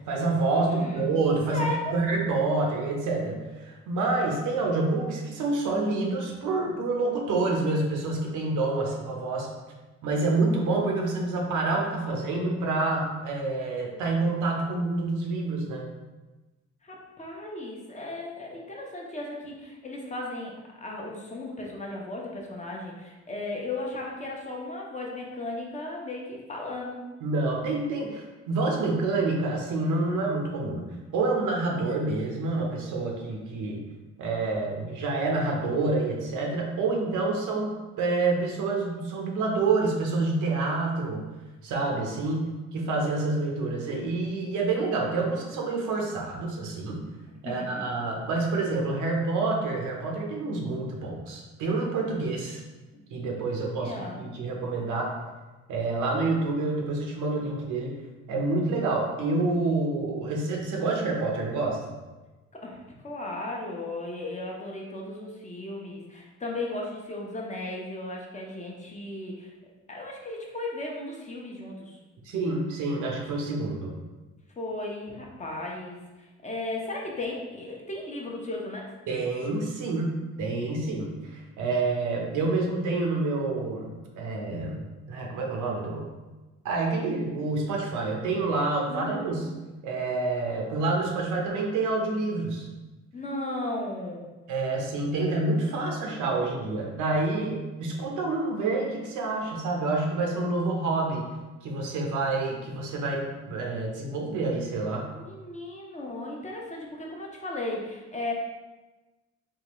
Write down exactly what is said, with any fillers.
Faz a voz do Frodo, faz a voz do Harry Potter, etcétera. Mas tem audiobooks que são só lidos por por locutores mesmo, pessoas que têm dom, assim, com a voz. Mas é muito bom, porque você não precisa parar o que tá fazendo pra, eh, estar em contato com o mundo dos livros, né. Rapaz, é é interessante essa que eles fazem a o som do personagem, a voz do personagem. Eh, eu achava que era só uma voz mecânica meio que falando. Não, tem tem voz mecânica, assim, não não é muito comum. Ou é um narrador mesmo, uma pessoa que que, eh, já é narradora e etcétera, ou então são, eh, pessoas são dubladores, pessoas de teatro, sabe, assim, que fazem essas leituras. E e é bem legal, tem alguns que são meio forçados, assim, ah, mas, por exemplo, Harry Potter Harry Potter tem uns muito bons. Tem um em português, que depois eu posso te te recomendar, eh, lá no YouTube, eu depois eu te mando o link dele, é muito legal. Eu você você gosta de Harry Potter, não gosta? Claro, e eu adorei todos os filmes. Também gosto de Senhor dos Anéis, eu acho que a gente eu acho que a gente foi ver um dos filmes juntos. Sim, sim, acho que foi o segundo. Foi, rapaz. Eh, será que tem tem livro do Senhor dos Anéis? Tem sim, tem sim. Eh, eu mesmo tenho no meu, eh, ai, como é que é o nome do ah, é aquele o Spotify, eu tenho lá Aham. vários, eh, lá no Spotify também tem audiolivros. Não. É, sim, tem é muito fácil achar hoje em dia. Daí, escuta um, vê aí que que você acha, sabe. Eu acho que vai ser um novo hobby que você vai que você vai, eh, desenvolver aí, sei lá. Menino, interessante, porque como eu te falei, eh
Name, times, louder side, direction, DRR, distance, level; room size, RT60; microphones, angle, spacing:
voice 1, 0.1-9.5 10.0-15.8 27.2-30.8 31.1-33.8 34.2-41.2 41.6-47.0 47.4-52.6 53.1-55.1 55.7-57.9 58.3-61.8 72.2-73.9 79.1-80.1 80.4-84.8 85.1-86.0 86.6-89.5 89.8-92.6 94.5-101.3 101.6-105.1, right 3 dB, 85° right, 0 dB, 0.8 m, -28 dB
voice 2, 0.6-1.1 1.5-1.9 16.8-27.0 47.3-47.9 53.7-54.2 62.5-69.5 69.9-72.0 74.6-78.9 88.9-89.6 93.1-94.3 95.8-96.6 105.1-108.3, left 2 dB, 25° left, -2 dB, 0.7 m, -36 dB
3.6 x 2.2 x 3.0 m, 1.2 s
cardioid pair, 90°, 30 cm